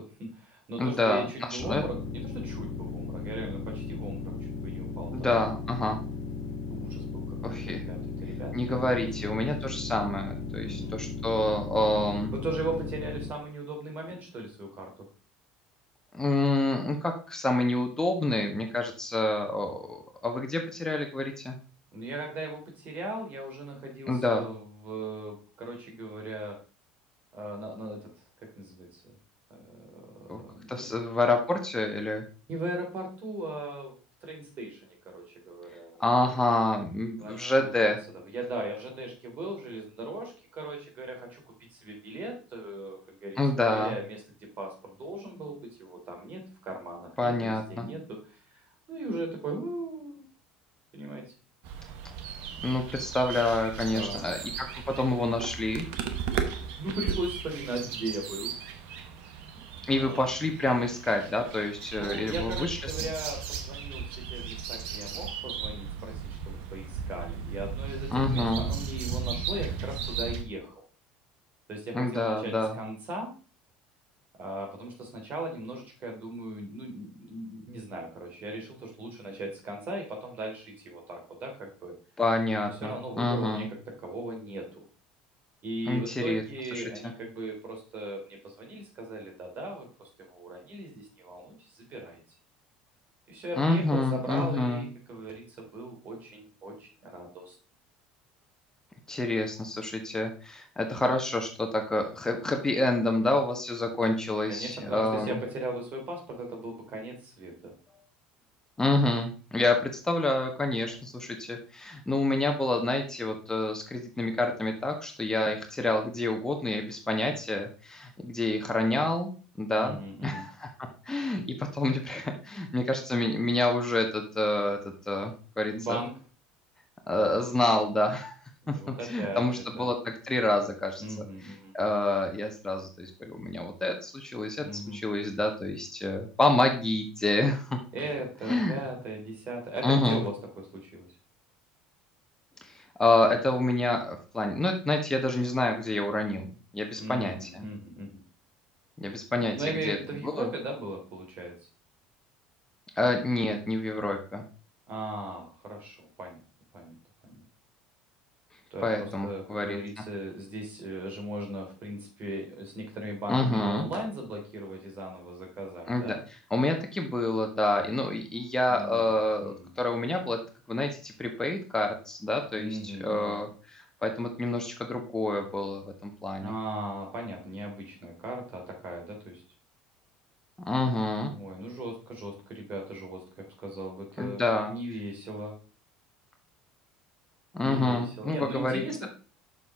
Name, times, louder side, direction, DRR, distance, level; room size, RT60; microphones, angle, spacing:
voice 1, 0.0-5.3 6.7-7.6 7.9-8.9 9.3-9.6 10.6-11.0 12.3-15.1 21.9-26.6 27.3-28.1 28.6-29.0 29.5-31.0 32.5-36.0 37.2-48.4 48.9-50.3 50.9-51.3 53.9-54.4 56.8-58.6 59.9-60.3 62.0-70.8 71.7-73.3 74.4-82.0 82.8-84.9 85.6-92.2 93.3-97.6 104.5-107.7 119.8-120.5 125.7-126.1 128.7-129.4 129.8-129.9 131.0-131.7 134.6-135.0 137.9-141.1 147.0-148.2 149.5-151.5 154.9-156.4 156.7-157.0 157.2-157.4 158.7-166.2 168.7-169.7 172.5-173.4 176.4-179.4 181.3-183.2 183.6-185.5 187.6-189.1, right 1 dB, 50° right, 2 dB, 3.5 m, -38 dB
voice 2, 0.8-1.8 5.1-6.0 7.4-7.8 8.5-12.3 16.1-20.0 20.2-21.6 24.1-24.4 30.3-30.4 30.7-32.2 36.0-38.0 43.4-43.9 47.2-47.9 52.6-54.7 55.0-55.9 59.9-62.9 68.1-68.6 71.9-72.8 82.2-83.6 85.9-86.4 86.7-86.8 93.6-94.8 99.1-105.4 108.8-119.3 119.6-120.7 121.0-124.8 125.1-126.0 127.1-128.3 128.7-137.8 138.5-138.8 139.8-140.2 142.6-142.7 143.0-146.5 146.7-147.6 149.0-149.5 149.8-150.0 150.2-150.5 153.0-154.4 158.8-159.8 163.3-163.9 165.9-166.1 166.5-170.4 170.7-176.5 180.7-181.3 184.2-184.7 187.5-189.1, left 2 dB, 15° left, 4 dB, 1.5 m, -28 dB
sound 1, 1.6-13.3, left 4 dB, 65° left, 1.7 m, -36 dB
sound 2, 51.6-70.4, right 7 dB, 70° right, 1.1 m, -36 dB
6.8 x 6.6 x 3.8 m, 0.37 s
hypercardioid pair, 70°, 4 cm